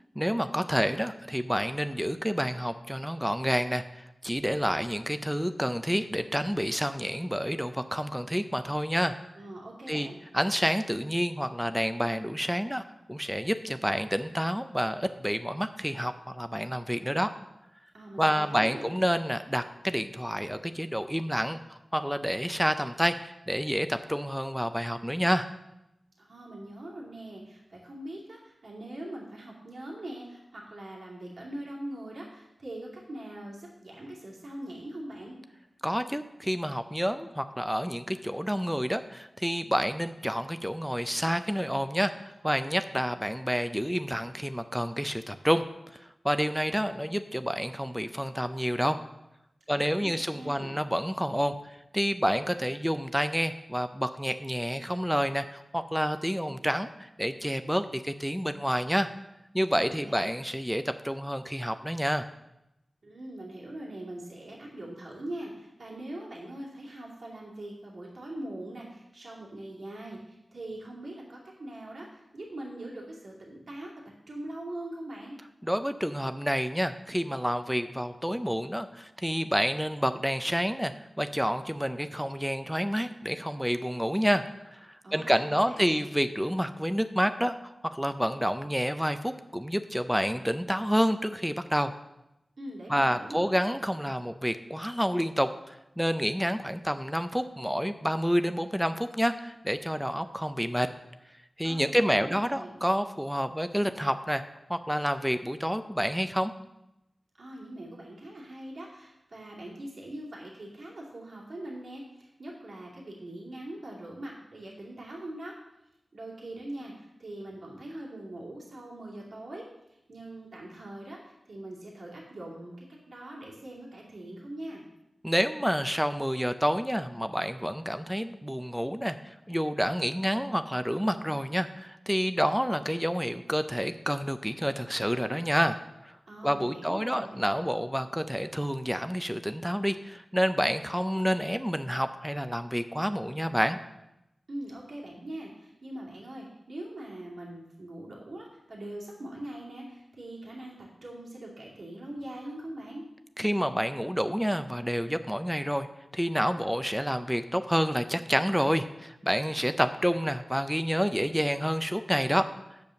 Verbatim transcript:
Nếu mà có thể đó thì bạn nên giữ cái bàn học cho nó gọn gàng nè, chỉ để lại những cái thứ cần thiết để tránh bị sao nhãng bởi đồ vật không cần thiết mà thôi nha. Ờ, ô Thì bạn. ánh sáng tự nhiên hoặc là đèn bàn đủ sáng đó cũng sẽ giúp cho bạn tỉnh táo và ít bị mỏi mắt khi học hoặc là bạn làm việc nữa đó. Ờ, mình sẽ Và nhớ bạn nha. cũng nên nè, đặt cái điện thoại ở cái chế độ im lặng hoặc là để xa tầm tay để dễ tập trung hơn vào bài học nữa nha. Ờ, mình nhớ rồi nè. Vậy không biết á, là nếu mình phải học nhóm nè, hoặc là làm việc ở nơi đông người đó, thì có cách nào giúp giảm cái sự sao nhãng không bạn? Có chứ, khi mà học nhóm hoặc là ở những cái chỗ đông người đó thì bạn nên chọn cái chỗ ngồi xa cái nơi ồn nhé, và nhắc là bạn bè giữ im lặng khi mà cần cái sự tập trung. Và điều này đó nó giúp cho bạn không bị phân tâm nhiều đâu. Và nếu như xung quanh À, nó vẫn còn ồn thì bạn có thể dùng tai nghe và bật nhạc nhẹ không lời nè, hoặc là tiếng ồn trắng để che bớt đi cái tiếng bên ngoài nhé. Như vậy thì OK. bạn sẽ dễ tập trung hơn khi học đó nha. Ừm, mình hiểu rồi nè, mình sẽ áp dụng thử nha. Và nếu á bạn ơi phải học và làm việc vào buổi tối muộn nè, sau một ngày dài, thì không biết là có cách nào đó giúp mình giữ được cái sự tỉnh táo và tập trung lâu hơn không bạn? Đối với trường hợp này nha, khi mà làm việc vào tối muộn đó thì bạn nên bật đèn sáng nè và chọn cho mình cái không gian thoáng mát để không bị buồn ngủ nha. Bên Ờ, cạnh được đó á. thì việc rửa mặt với nước mát đó hoặc là vận động nhẹ vài phút cũng giúp cho bạn tỉnh táo hơn trước khi bắt đầu. Ừm, để mình Và thử. cố gắng không làm một việc quá lâu liên tục, nên nghỉ ngắn khoảng tầm năm phút mỗi ba mươi đến bốn mươi lăm phút nhé, để cho đầu óc không bị mệt. Thì Ờ, những mình cái nhớ mẹo đó đó rồi. có phù hợp với cái lịch học nè hoặc là làm việc buổi tối của bạn hay không? Ờ, những mẹo của bạn khá là hay đó. Và bạn chia sẻ như vậy thì khá là phù hợp với mình nè. Nhất là cái việc nghỉ ngắn và rửa mặt để dễ tỉnh táo hơn đó. Đôi khi đó nha, thì mình vẫn thấy hơi buồn ngủ sau mười giờ tối. Nhưng tạm thời đó thì mình sẽ thử áp dụng cái cách đó để xem có cải thiện không nha. Nếu mà sau mười giờ tối nha mà bạn vẫn cảm thấy buồn ngủ nè, dù đã nghỉ ngắn hoặc là rửa mặt rồi nha, thì đó là cái dấu hiệu cơ thể cần được nghỉ ngơi thật sự rồi đó nha. Và Ờ, mình buổi hiểu tối đó, rồi. não bộ và cơ thể thường giảm cái sự tỉnh táo đi, nên bạn không nên ép mình học hay là làm việc quá muộn nha bạn. Ừ, ok bạn nha. Nhưng mà bạn ơi, nếu mà mình ngủ đủ á, và đều giấc mỗi ngày nè, thì khả năng tập trung sẽ được cải thiện lâu dài hơn không bạn? Khi mà bạn ngủ đủ nha và đều giấc mỗi ngày rồi thì não bộ sẽ làm việc tốt hơn là chắc chắn rồi. Bạn sẽ tập trung nè và ghi nhớ dễ dàng hơn suốt ngày đó.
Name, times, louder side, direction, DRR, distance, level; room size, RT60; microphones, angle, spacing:
voice 1, 0.2-9.1 9.9-12.8 13.1-17.3 18.2-25.5 35.8-45.6 45.9-49.0 49.7-59.1 59.5-62.3 75.6-84.4 84.7-87.5 87.8-91.9 92.9-100.9 101.6-104.4 104.7-106.5 125.2-136.1 136.4-143.8 153.4-155.9 156.1-162.8, equal, ahead, 9 dB, 0.6 m, -29 dB
voice 2, 9.3-10.2 17.9-18.9 26.2-35.4 49.7-50.8 59.9-60.3 63.0-73.9 74.3-75.4 85.0-86.0 92.6-93.5 101.6-102.8 107.4-115.6 116.1-119.7 120.1-124.8 136.3-137.4 144.5-153.1, right 1 dB, 80° right, -4 dB, 2.5 m, -42 dB
8.1 x 6.9 x 6.5 m, 0.88 s
cardioid pair, 50°, 0 cm